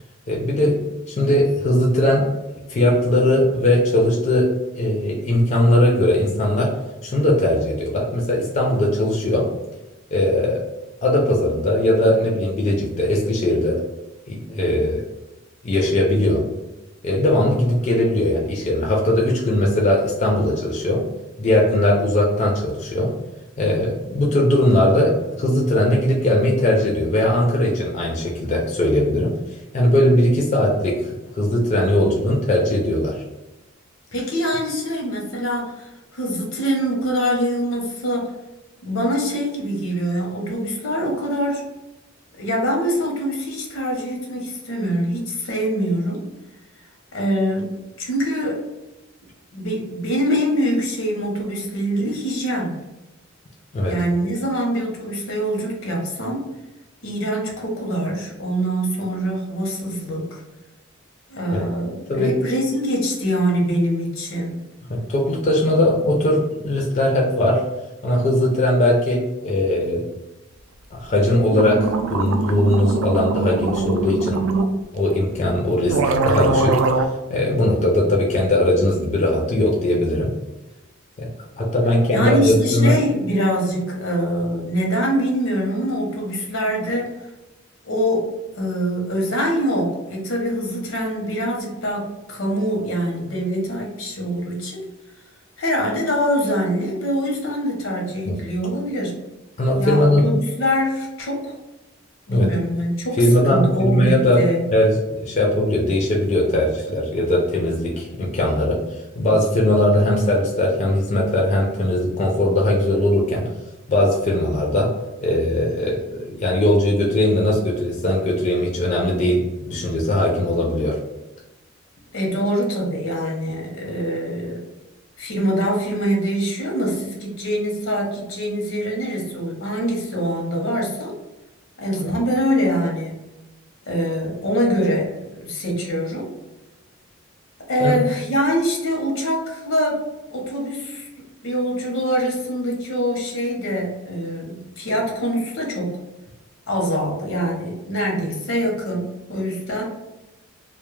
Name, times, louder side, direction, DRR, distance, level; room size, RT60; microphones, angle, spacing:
voice 1, 0.3-0.8 1.1-2.3 2.7-4.5 4.8-6.7 7.0-9.5 10.1-10.6 11.0-13.8 14.3-15.0 15.6-16.4 17.0-21.0 21.4-23.1 23.6-29.3 29.7-33.2 53.7-53.9 61.5-61.6 62.1-62.3 64.9-67.6 68.0-70.1 70.9-74.4 74.9-76.8 77.3-80.3 81.2-81.3 81.6-83.0 98.3-98.4 99.6-100.3 102.3-102.5 103.2-104.4 104.7-108.8 109.2-113.5 113.9-114.9 115.2-121.0 137.8-138.0, left 1 dB, 35° left, -2 dB, 0.4 m, -19 dB
voice 2, 34.1-38.3 38.8-41.6 42.4-46.2 47.1-48.6 49.5-52.7 53.9-56.4 57.0-60.4 61.3-64.5 82.1-87.1 87.8-88.3 88.6-94.8 95.6-99.1 99.7-101.6 102.3-104.6 122.1-124.6 125.2-131.1 131.8-133.2 133.9-136.3 137.7-140.0 140.3-141.1 141.4-145.9 146.7-149.8, equal, 75° left, -1 dB, 0.7 m, -24 dB
sound 1, 71.2-71.3 71.5-74.7 75.5-75.6 75.9-77.1, right 3 dB, 90° right, 0.3 m, -22 dB
2.2 x 2.0 x 3.0 m, 1.0 s
head